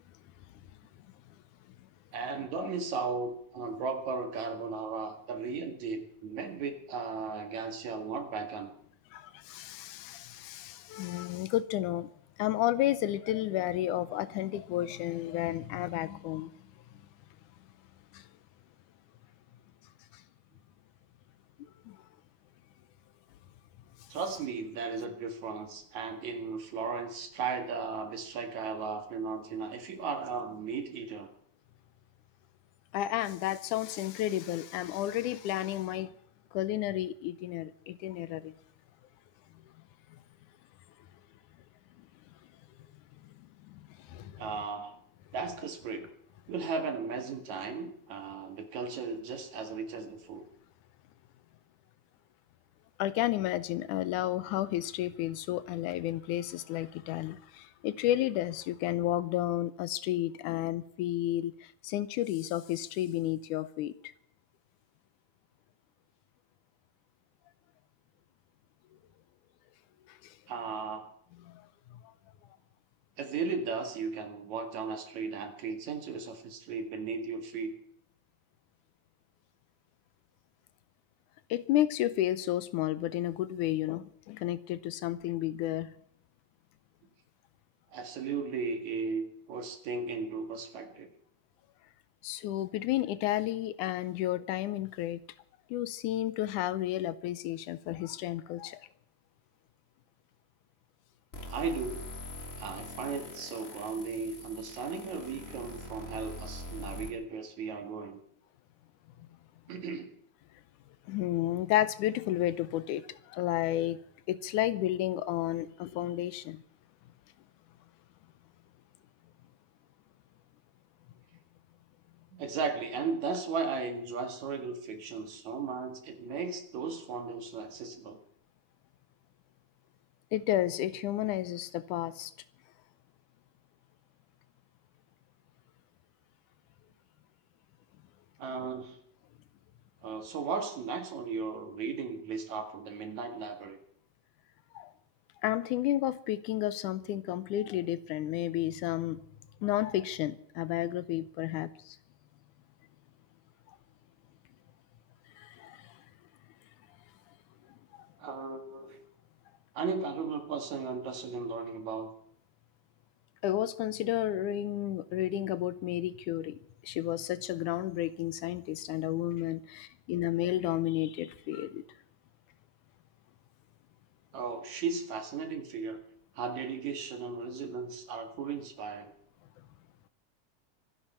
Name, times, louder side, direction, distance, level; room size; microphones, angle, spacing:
voice 1, 2.1-8.7 24.1-31.3 44.4-45.0 45.3-46.1 46.5-50.5 70.5-71.1 73.2-77.7 87.9-91.1 101.5-102.1 102.6-108.2 109.7-110.1 122.3-128.2 138.4-139.0 140.0-143.8 158.2-159.0 159.7-162.1 174.3-176.0 176.4-179.1, right 5 dB, 70° right, 3.2 m, -36 dB
voice 2, 9.1-12.1 12.4-16.5 18.1-18.2 21.9-22.0 32.9-36.1 36.5-38.5 43.2-44.4 53.0-64.1 70.1-70.3 71.5-71.6 81.5-85.9 92.2-95.2 95.7-98.9 111.1-114.0 114.3-116.6 130.3-132.3 144.7-144.9 145.4-149.2 149.6-152.0 155.4-155.9 163.4-171.8, left 13 dB, 90° left, 2.3 m, -32 dB
sound 1, 101.3-107.1, left 1 dB, 25° left, 2.0 m, -43 dB
24.5 x 11.0 x 4.5 m
omnidirectional pair, 3.4 m